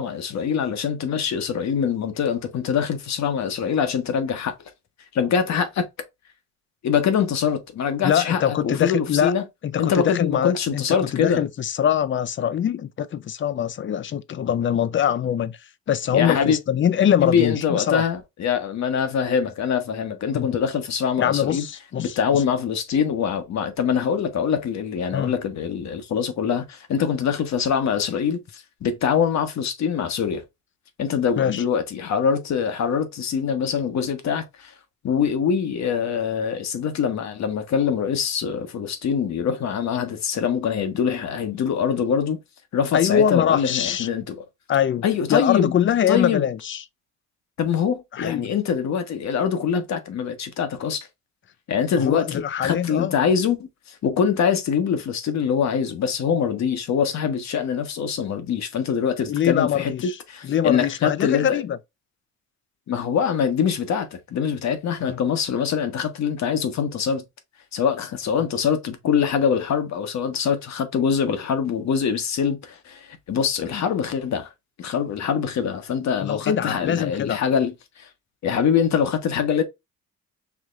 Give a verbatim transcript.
مع إسرائيل علشان تمشي إسرائيل من المنطقة. أنت كنت داخل في صراع مع إسرائيل عشان ترجع حقك، رجعت حقك يبقى كده انتصرت. ما رجعتش لا انت حقك كنت داخل وفضلوا في لا سينا، انت انت كنت ما كنت داخل ما مع كنتش انت انتصرت كنت داخل كده في صراع مع اسرائيل، انت داخل في صراع مع اسرائيل عشان تاخدها من المنطقه عموما، بس يا هم حبيبي. الفلسطينيين اللي ما حبيبي انت رضيوش بصراحه. وقتها يا ما انا هفهمك انا هفهمك انت كنت مم. داخل في صراع يا مع عم اسرائيل بص بص بالتعاون بص مع فلسطين ومع طب ما انا هقول لك هقول لك ال- ال- يعني هقول مم. لك ال- ال- الخلاصه كلها. انت كنت داخل في صراع مع اسرائيل بالتعاون مع فلسطين مع سوريا. انت دو- ماشي دلوقتي حررت حررت سيناء مثلا الجزء بتاعك، والسادات لما لما كلم رئيس فلسطين يروح معاه معاهدة السلام وكان هيدوا له هيدوا له ارضه برضه، رفض ايوه ساعتها ما وقال احنا راحش. احنا انتوا ايوه ايوه يا الارض طيب كلها يا اما طيب بلاش. طب ما هو يعني حلو انت دلوقتي الارض كلها بتاعتك ما بقتش بتاعتك اصلا. يعني انت هو دلوقتي دلوقتي حاليا خدت اللي انت اه عايزه وكنت عايز تجيب لفلسطين اللي هو عايزه، بس هو مرضيش، هو صاحب الشأن نفسه اصلا مرضيش. فانت دلوقتي ليه بتتكلم بقى في حتة مرضيش؟ ليه انك مرضيش؟ ما هي خدت دي اللي حاجه انت غريبه. ما هو بقى ما دي مش بتاعتك، ده مش بتاعتنا احنا مم. كمصر مثلا. انت خدت اللي انت عايزه فانتصرت، سواء سواء انتصرت بكل حاجة بالحرب او سواء انتصرت خدت جزء بالحرب وجزء بالسلم. بص الحرب خدعة، الحرب الحرب خدعة. فانت ما هو لو خدت خدعه، ح- لازم ال- خدعه. الحاجة ال- يا حبيبي انت لو خدت الحاجة اللي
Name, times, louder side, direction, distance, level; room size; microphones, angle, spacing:
voice 1, 0.0-4.5 5.1-5.9 6.8-9.4 9.8-11.4 16.1-16.6 17.2-21.7 22.0-28.4 28.8-30.4 31.0-34.7 35.0-42.4 42.7-44.4 45.0-45.7 46.1-46.5 47.6-51.1 51.7-53.6 53.9-61.6 62.9-67.2 67.7-74.5 74.8-78.1 78.4-79.6, left 7 dB, 65° left, 1.1 m, -24 dB
voice 2, 8.0-9.3 9.6-15.6 15.9-18.0 20.3-20.5 21.2-22.4 25.1-25.3 31.4-31.6 42.9-44.1 44.7-45.0 45.3-46.8 48.1-48.5 52.0-53.1 59.3-60.2 60.4-61.8 65.0-65.2 76.2-77.4, left 9 dB, 40° left, 0.5 m, -23 dB
4.9 x 2.9 x 2.4 m
cardioid pair, 90°, 30 cm